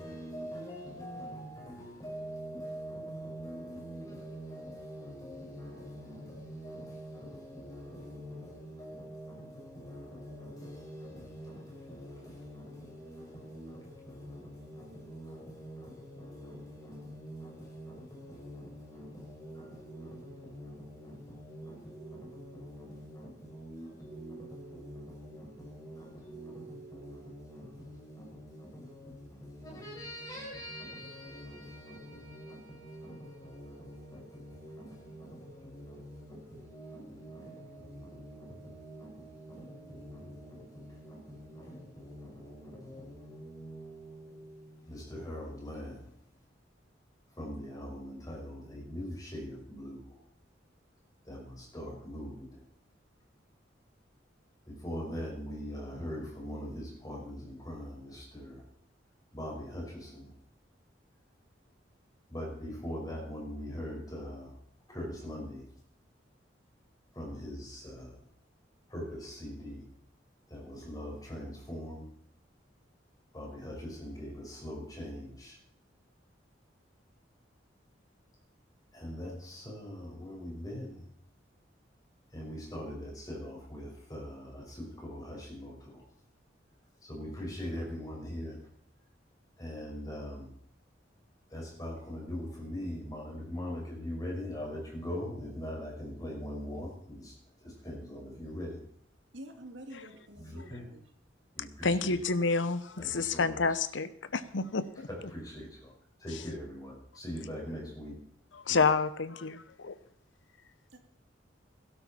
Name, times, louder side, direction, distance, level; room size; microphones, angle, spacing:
voice 1, 0.0-46.2 47.4-50.2 51.2-52.6 54.7-58.6 59.3-60.3 62.3-64.6 64.9-65.7 67.1-68.2 68.9-69.9 70.5-72.1 73.3-75.6 78.9-81.1 82.3-86.0 87.0-88.6 89.6-90.5 91.5-97.3 97.6-98.8 100.4-100.9 101.5-102.1 103.0-103.8 105.1-105.9 106.2-108.2 108.6-108.8, equal, 20° left, 5.3 m, -43 dB
voice 2, 99.3-101.0 110.9-111.0, right 1 dB, 80° right, 2.3 m, -48 dB
voice 3, 101.8-105.1 108.6-109.9, left 4 dB, 90° left, 0.8 m, -29 dB
17.0 x 12.5 x 4.3 m
head